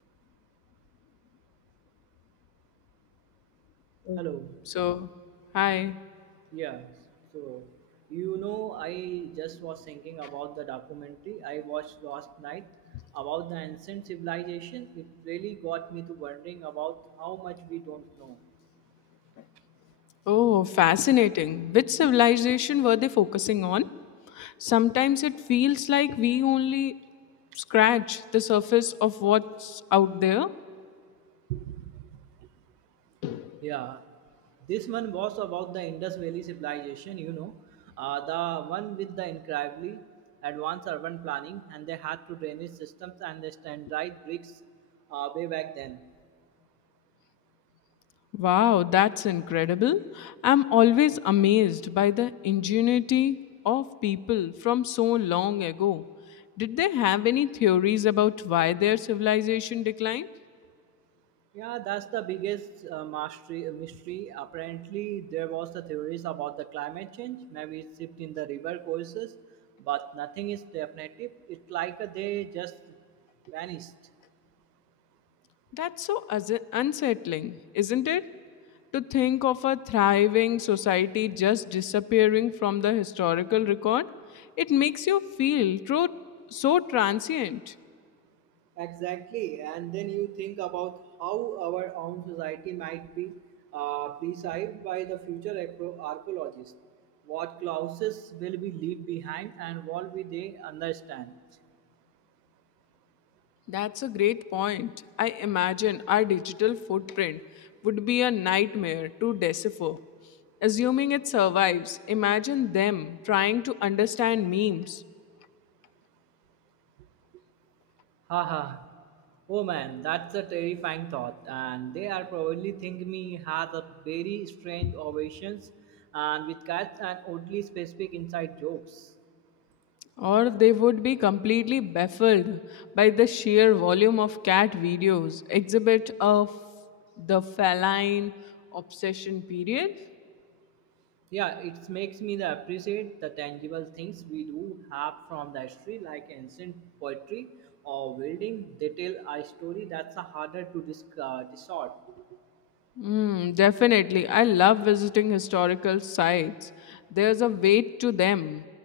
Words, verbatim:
Hello. So, hi. Yeah. So, you know, I just was thinking about the documentary I watched last night about the ancient civilization. It really got me to wondering about how much we don't know. Oh, fascinating. Which civilization were they focusing on? Sometimes it feels like we only scratch the surface of what's out there. Yeah. This one was about the Indus Valley civilization, you know, uh, the one with the incredibly advanced urban planning, and they had to drainage systems and the standardized bricks uh, way back then. Wow, that's incredible. I'm always amazed by the ingenuity of people from so long ago. Did they have any theories about why their civilization declined? Yeah, that's the biggest uh, mastery, uh, mystery. Apparently, there was the theories about the climate change, maybe it's shift in the river courses, but nothing is definitive. It's like uh, they just vanished. That's so uz- unsettling, isn't it? To think of a thriving society just disappearing from the historical record, it makes you feel tro- so transient. Exactly, and then you think about how our own society might be uh, perceived by the future archaeo- archaeologists. What clauses will we leave behind, and what will they understand? That's a great point. I imagine our digital footprint would be a nightmare to decipher. Assuming it survives, imagine them trying to understand memes. Haha. Oh man, that's a terrifying thought. And they are probably think me has a very strange ovations and with cats and oddly specific inside jokes. Or they would be completely baffled by the sheer volume of cat videos exhibit of the feline obsession period. Yeah, it makes me the appreciate the tangible things we do have from the history, like ancient poetry or building. They tell a story that's a harder to dis- uh, distort. Mm, definitely. I love visiting historical sites. There's a weight to them.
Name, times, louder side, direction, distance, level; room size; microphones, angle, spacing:
voice 1, 4.2-4.5 6.5-6.9 7.3-7.7 8.1-12.7 13.1-18.4 31.5-32.1 33.6-34.0 34.7-37.6 38.0-40.1 40.4-44.6 45.1-46.1 61.5-69.4 69.9-72.8 73.5-73.9 88.8-93.4 93.7-96.7 97.3-101.3 118.3-118.9 119.5-125.7 126.1-129.1 141.3-147.5 147.8-152.2, right 14 dB, 80° right, 0.6 m, -34 dB
voice 2, 4.7-5.1 5.5-6.0 20.3-23.9 24.4-26.9 27.6-30.5 33.2-33.6 48.3-53.4 53.6-56.0 56.6-60.3 75.7-78.2 78.9-84.1 84.6-86.2 86.5-87.7 103.7-104.9 105.2-107.4 107.8-110.0 110.6-115.0 124.8-124.9 130.2-136.5 137.2-138.3 138.7-140.0 153.0-158.7, left 12 dB, 40° left, 0.5 m, -24 dB
20.5 x 15.0 x 8.8 m
figure-of-eight pair, 55°, 48 cm